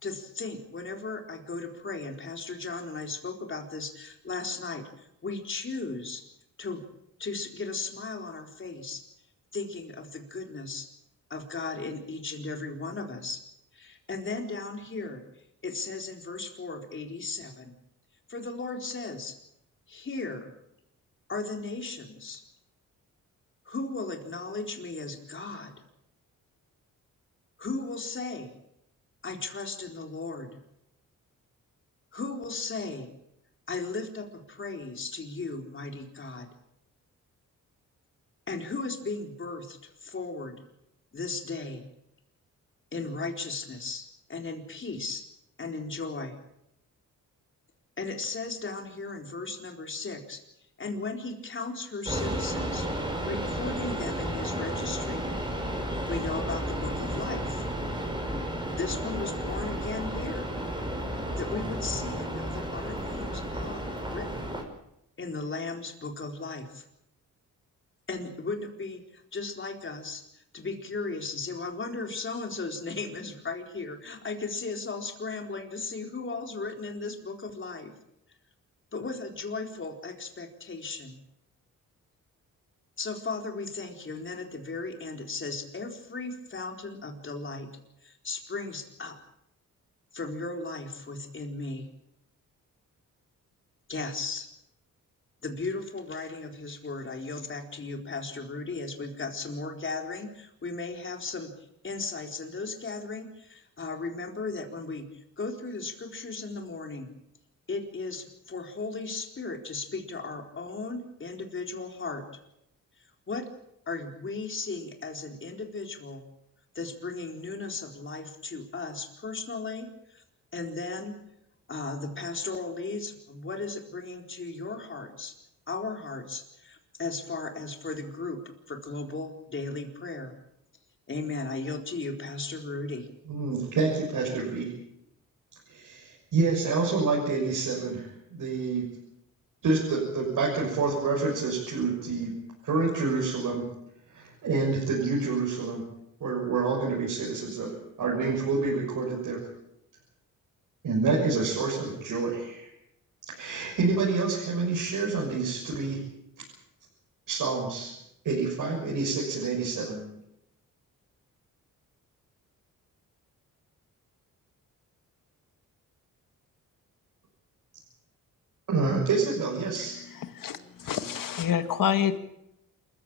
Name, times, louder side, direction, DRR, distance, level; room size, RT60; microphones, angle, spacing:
voice 1, 0.0-6.2 6.6-6.8 7.2-9.0 9.5-10.9 11.3-13.4 13.7-15.2 15.6-17.7 18.3-19.4 19.9-20.5 21.3-22.4 23.7-25.7 27.6-28.5 29.2-30.5 32.1-33.1 33.7-36.5 38.5-40.6 41.1-41.9 42.9-44.0 44.3-45.2 45.6-46.4 48.0-50.4 50.8-52.9 53.3-55.3 56.1-57.7 58.8-60.5 61.4-64.5 65.2-66.8 68.1-70.2 70.5-77.9 78.9-81.2 83.0-87.7 88.0-89.2 90.1-91.9 93.9-94.5 95.4-101.5 101.8-105.1 105.4-107.1 107.7-112.3 113.3-113.5 113.9-116.2 116.7-120.2 120.5-121.2 121.7-125.3 125.7-128.4 128.7-130.4 131.1-133.1, left 3 dB, 35° left, 3 dB, 4.2 m, -36 dB
sound 1, 52.1-64.6, right 1 dB, 15° right, 5.6 m, -32 dB
voice 2, 133.3-134.7 135.7-138.9 139.6-142.3 142.6-143.7 144.1-145.8 146.2-147.7 148.0-149.4 150.8-152.7 153.3-156.0 157.3-157.9 158.2-160.0 168.7-170.0, right 4 dB, 70° right, -2 dB, 6.8 m, -28 dB
voice 3, 170.1-172.2, left 9 dB, 80° left, 9 dB, 2.0 m, -28 dB
27.5 x 15.5 x 8.9 m, 0.81 s
cardioid pair, 115°, 33 cm